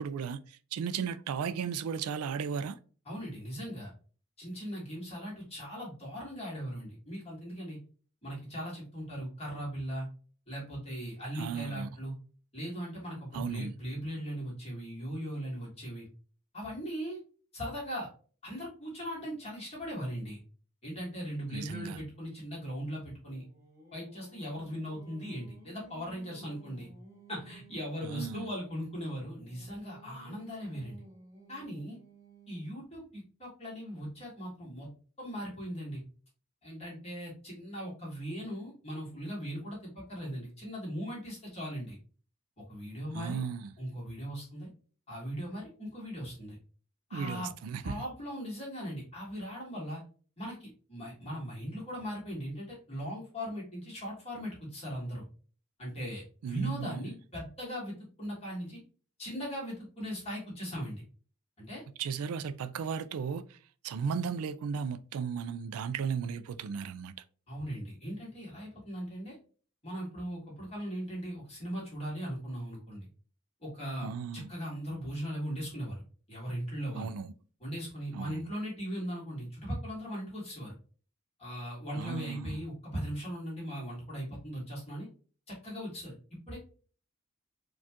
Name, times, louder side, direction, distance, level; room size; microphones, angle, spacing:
voice 1, 0.0-2.8 11.4-11.9 13.3-13.7 21.5-22.0 28.0-28.5 43.1-43.7 47.1-48.1 56.4-57.1 62.0-63.6 63.8-67.1 74.0-74.4 77.0-77.3 78.1-78.4 82.0-82.6, right 6 dB, 85° right, 0.3 m, -35 dB
voice 2, 3.0-3.9 4.4-7.8 8.2-10.1 10.5-12.1 12.5-16.1 16.5-17.2 17.5-18.1 18.4-20.4 20.8-23.4 23.9-26.9 27.3-31.0 31.5-32.0 32.5-34.9 35.2-36.0 36.6-42.0 42.7-43.4 43.8-44.7 45.1-46.6 47.1-47.5 47.8-50.0 50.4-55.2 55.8-58.8 59.2-61.0 61.6-61.8 67.5-69.3 69.8-73.1 73.6-76.0 76.3-77.1 77.6-80.7 81.4-85.1 85.5-86.1 86.5-86.6, equal, 30° left, 1.6 m, -39 dB
Singing, 22.9-28.3 28.9-32.8, right 1 dB, 10° left, 1.6 m, -56 dB
4.3 x 2.4 x 2.8 m
head